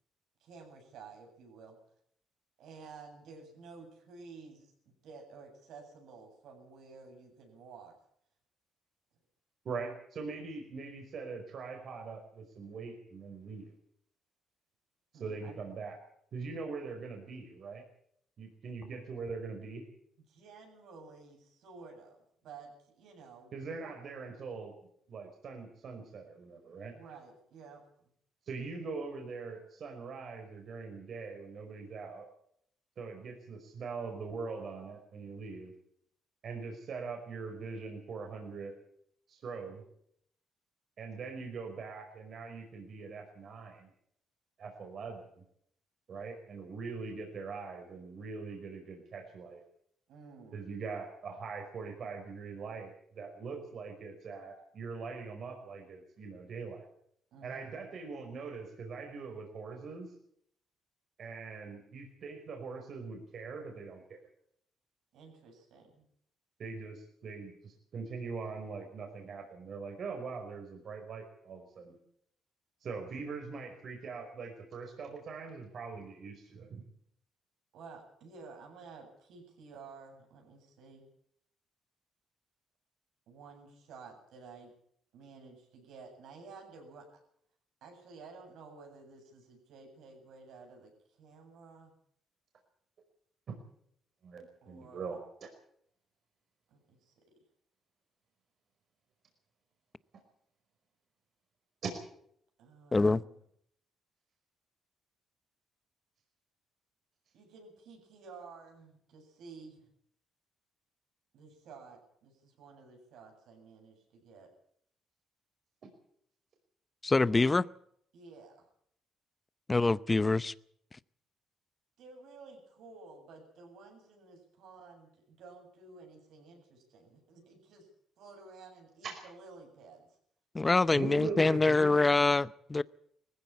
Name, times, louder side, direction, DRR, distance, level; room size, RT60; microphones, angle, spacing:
voice 1, 0.4-1.8 2.6-7.9 15.1-15.6 20.3-23.9 26.9-27.8 50.1-50.6 57.3-57.8 65.1-66.0 77.7-81.1 83.3-84.7 85.1-87.2 87.8-91.9 94.6-95.2 96.7-97.4 102.6-103.4 107.3-109.9 111.3-114.5 118.1-118.6 122.0-127.9 128.2-130.1, right 4 dB, 80° right, 3 dB, 7.9 m, -52 dB
voice 2, 9.6-13.7 15.2-16.0 16.3-17.8 18.4-19.8 23.5-24.7 25.1-27.0 28.5-32.3 33.0-35.7 36.4-38.7 39.3-39.8 41.0-43.9 44.6-45.2 46.1-49.6 50.5-56.9 57.4-60.1 61.2-64.2 66.6-72.0 72.8-76.8 93.5-93.6 94.2-95.5 101.8-102.0 129.0-129.2 130.9-131.9, right 4 dB, 60° right, 3 dB, 5.0 m, -42 dB
voice 3, 102.9-103.2 117.0-117.7 119.7-120.5 130.5-132.8, left 3 dB, 20° left, 18 dB, 0.7 m, -25 dB
19.5 x 15.5 x 8.6 m, 0.69 s
cardioid pair, 90°, 0 cm